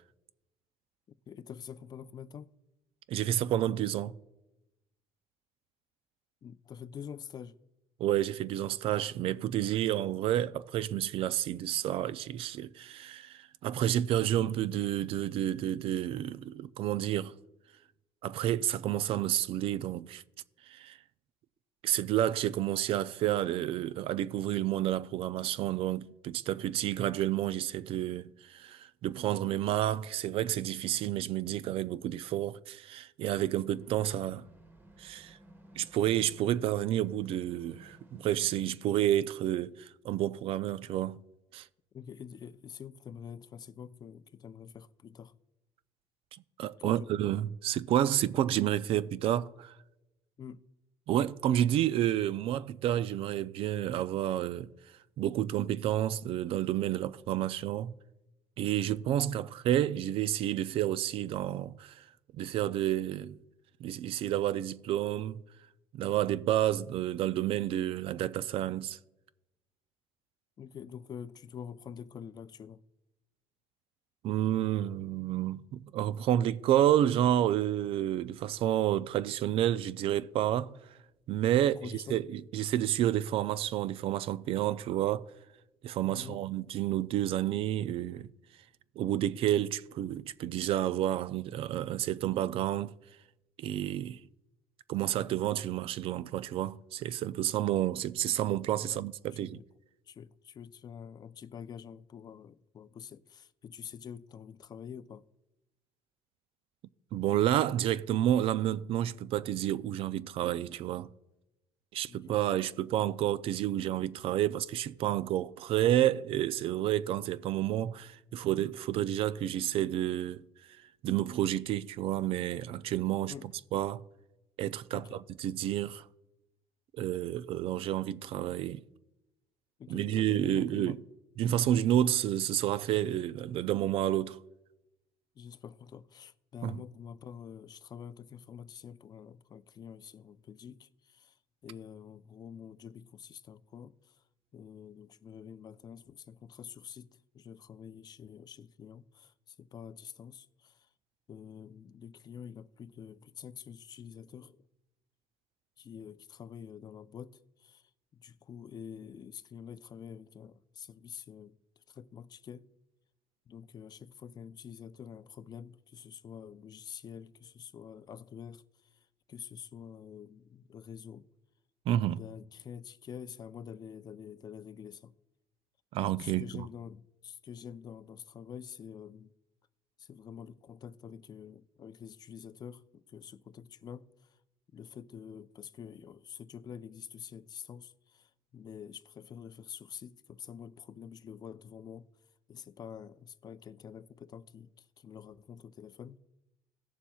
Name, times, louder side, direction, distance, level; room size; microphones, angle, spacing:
voice 1, 1.3-2.5 6.4-7.6 41.9-45.3 46.8-47.1 50.4-50.6 59.2-59.5 70.6-72.8 81.5-82.2 86.1-86.4 98.8-99.1 99.4-99.6 100.1-105.2 112.1-112.3 123.3-123.5 124.9-125.2 129.8-131.0 135.4-141.3 141.6-143.9 144.5-147.1 147.3-149.3 149.6-150.7 151.3-154.6 155.8-157.3 157.6-157.8 158.2-161.6 161.9-162.7 163.5-168.6 169.3-171.3 172.2-175.1 176.2-179.3 180.0-184.1 184.7-188.3 188.5-192.1 192.5-194.7 195.0-196.2, left 8 dB, 40° left, 0.4 m, -47 dB
voice 2, 3.1-4.1 8.0-17.3 18.2-20.2 20.7-21.0 21.8-34.5 35.0-35.4 35.8-41.2 41.5-41.7 46.6-49.7 51.1-54.7 55.2-57.9 58.6-62.0 62.3-63.4 63.8-65.4 65.9-69.0 74.2-80.8 81.3-85.3 85.8-88.3 89.0-92.9 93.6-94.2 94.9-99.6 107.1-111.1 111.9-120.4 121.0-124.0 124.6-126.0 127.0-128.8 129.9-131.0 131.4-134.4 136.6-136.8 171.9-172.2 175.9-176.7, right 12 dB, 60° right, 0.4 m, -30 dB
sound 1, 33.3-38.7, right 2 dB, 20° right, 1.3 m, -56 dB
17.5 x 7.1 x 2.3 m
supercardioid pair, 95°, 11 cm